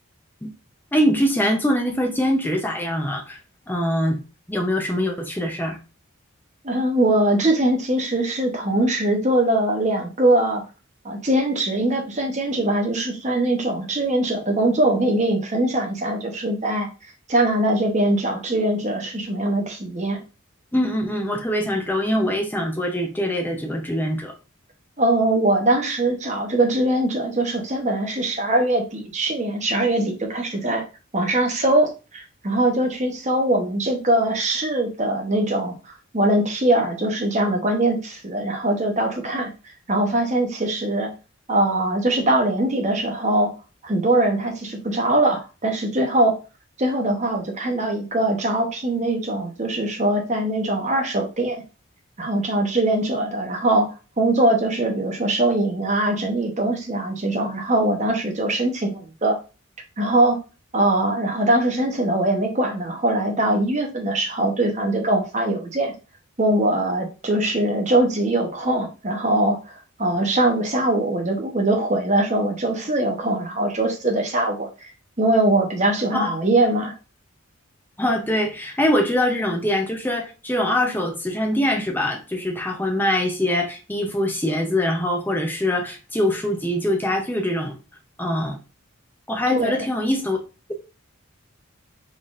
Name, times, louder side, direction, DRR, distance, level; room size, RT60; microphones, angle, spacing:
voice 1, 0.9-3.4 3.7-4.2 4.5-5.8 20.7-24.3 76.1-76.3 78.0-87.8 88.2-88.6 89.3-90.4, left 1 dB, 10° left, 2 dB, 0.6 m, -23 dB
voice 2, 6.6-10.6 11.0-16.9 17.3-20.2 25.0-30.8 31.1-35.7 36.1-39.5 39.9-41.1 41.5-43.5 43.8-46.4 46.8-51.6 52.2-59.4 60.0-60.4 60.7-65.9 66.4-69.7 70.0-74.7 75.2-76.9 89.5-89.8, right 1 dB, 35° right, 2 dB, 0.9 m, -22 dB
4.1 x 3.7 x 2.4 m, 0.32 s
head